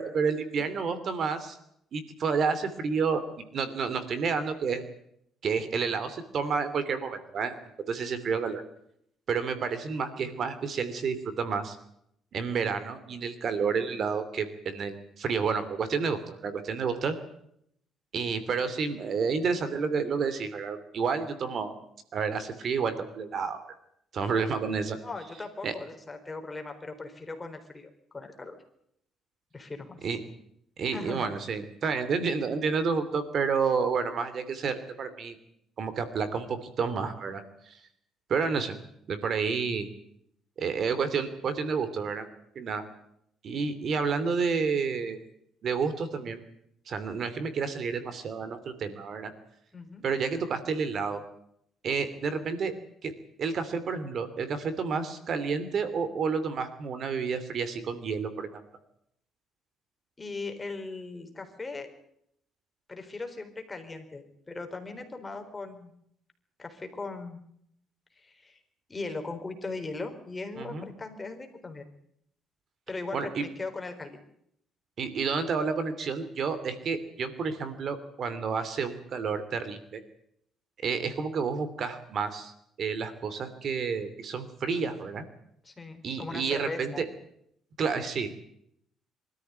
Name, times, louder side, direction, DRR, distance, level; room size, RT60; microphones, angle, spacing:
voice 1, 0.0-1.6 1.9-3.2 3.5-4.8 5.4-7.5 7.9-8.6 9.3-11.8 12.3-17.2 18.1-21.7 22.1-23.6 24.1-25.0 25.6-25.7 30.0-30.2 30.8-35.3 35.8-37.8 38.3-38.8 39.1-39.9 40.6-42.3 42.5-42.8 43.4-45.2 45.6-46.4 46.9-49.3 50.0-51.2 51.8-52.7 53.0-53.1 53.4-58.5 70.6-70.9 73.1-73.4 75.0-80.0 80.8-82.5 82.8-85.2 86.0-87.0 87.8-88.3, right 5 dB, 50° right, 12 dB, 2.8 m, -30 dB
voice 2, 25.0-28.5 29.5-30.0 30.9-31.4 49.7-50.0 60.2-61.9 62.9-65.9 66.6-67.4 68.2-68.6 68.9-71.8 72.9-73.3 73.6-74.2 85.6-86.8, left 3 dB, 20° left, 6 dB, 4.1 m, -39 dB
24.5 x 13.5 x 9.4 m, 0.72 s
cardioid pair, 125°, 0 cm